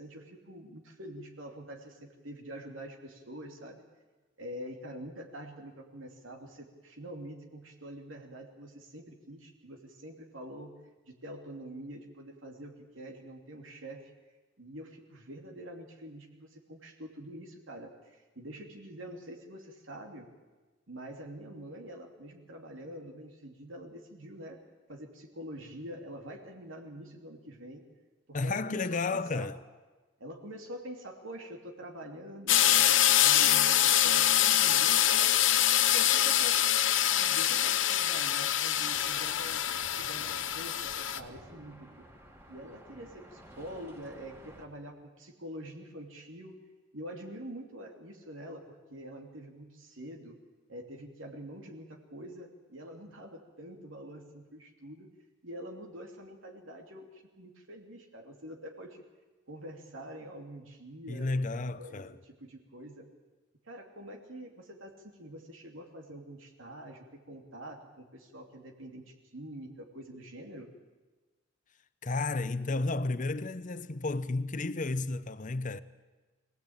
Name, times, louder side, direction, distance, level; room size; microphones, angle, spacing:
voice 1, 0.0-3.8 4.4-10.8 11.2-14.1 14.6-20.3 20.9-24.6 24.9-27.9 28.3-29.5 30.2-35.4 35.9-36.6 37.1-42.0 42.5-46.6 46.9-50.3 50.7-55.1 55.4-59.0 59.5-61.3 61.7-63.1 63.6-70.7, equal, 85° right, 2.8 m, -46 dB
voice 2, 28.3-29.6 61.1-62.2 72.0-75.8, left 3 dB, 40° left, 0.7 m, -32 dB
sound 1, 32.5-41.2, left 11 dB, 75° left, 0.9 m, -25 dB
sound 2, 38.8-44.7, equal, 10° right, 2.3 m, -53 dB
23.5 x 17.5 x 8.8 m
head